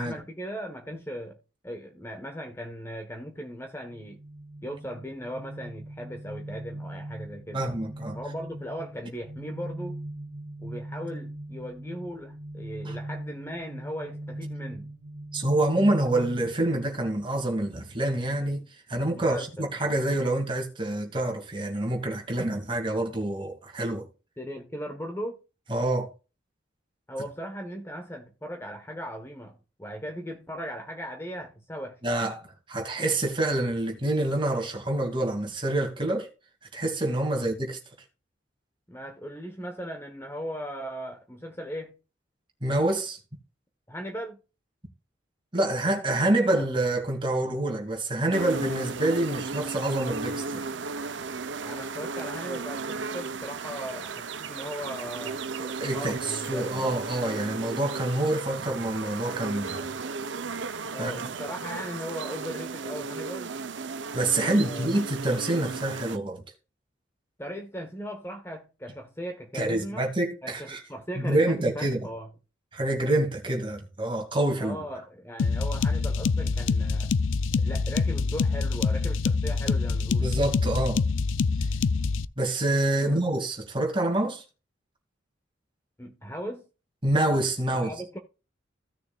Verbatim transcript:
عمل فيه كده ما كانش آه، ما- مثلا كان كان ممكن مثلا ي- يوصل بيه ان هو مثلا يتحبس او يتعدم او اي حاجه زي كده. فاهمك اه. فهو برضه في الاول كان بيحميه برضه، وبيحاول يوجهه ل- الى حد ما ان هو يستفيد منه. بس هو عموما هو الفيلم ده كان من اعظم الافلام يعني. انا ممكن اشوف لك مسلسل حاجه زيه لو انت عايز ت- تعرف يعني. انا ممكن احكي لك عن حاجه برضو حلوه. سيريال كيلر برضه. اه. هو بصراحه ان انت مثلا تتفرج على حاجه عظيمه وبعد كده تيجي تتفرج على حاجه عاديه هتحسها وحشه. لا هتحس فعلا الاتنين اللي انا هرشحهم لك دول عن السيريال كيلر، هتحس ان هما زي ديكستر. ما تقوليش مثلا ان هو مسلسل ايه؟ ماوس. هانيبال. لا ه- هانيبال آه، كنت هقوله لك، بس هانيبال بالنسبه لي مش نفس عظمه ديكستر. انا اتفرجت على هانيبال بعد ديكستر، بصراحه حسيت ان هو إيه مقرف تحسه؟ بالنسبه لي. اه اه يعني الموضوع كان مقرف اكتر من الموضوع كان آه، آه، بصراحه يعني هو اوفر ريتد قوي هانيبال. بس حلو، طريقه التمثيل نفسها حلوه برضه. طريقه التمثيل هو بصراحه ك- كشخصيه ككاريزما. كاريزماتيك. كش- شخصيه جرينتا كاريزماتيك فشخ كده، اه. حاجه جرينتا كده، اه قوي في ال... اه يعني هو هانيبال اصلا كان آه، لا راكب الدور حلو، راكب الشخصيه حلو زي ما بيقولوا. بالظبط اه. بس آه، ماوس، اتفرجت على ماوس؟ هاوس. ماوس لا ماوس. بس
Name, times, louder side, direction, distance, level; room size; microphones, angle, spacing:
voice 1, 0.0-1.4 1.6-4.2 4.6-7.6 8.1-10.0 10.6-14.9 19.1-19.7 24.4-25.4 27.1-32.0 37.2-37.4 38.9-42.0 43.9-44.4 51.6-55.4 55.9-56.9 60.9-63.5 64.3-64.9 67.4-70.1 70.4-72.3 74.6-77.1 77.6-80.3 83.0-83.3 86.0-86.6 87.7-88.2, equal, 10° left, 1.1 m, -38 dB
sound 1, 3.9-16.7, right 1 dB, 50° right, 1.2 m, -40 dB
voice 2, 7.5-8.2 12.8-13.0 15.3-24.1 25.7-26.1 32.0-36.3 36.7-37.8 42.6-43.2 45.5-50.7 55.8-59.9 61.0-61.1 64.1-66.4 69.5-70.8 71.2-72.1 72.7-74.8 80.2-81.0 81.6-81.7 82.4-84.4 87.0-87.9, right 1 dB, 25° right, 2.3 m, -27 dB
sound 2, 48.3-66.2, right 4 dB, 70° right, 0.7 m, -35 dB
sound 3, 75.4-82.3, left 4 dB, 80° left, 0.5 m, -25 dB
16.0 x 6.7 x 2.4 m
head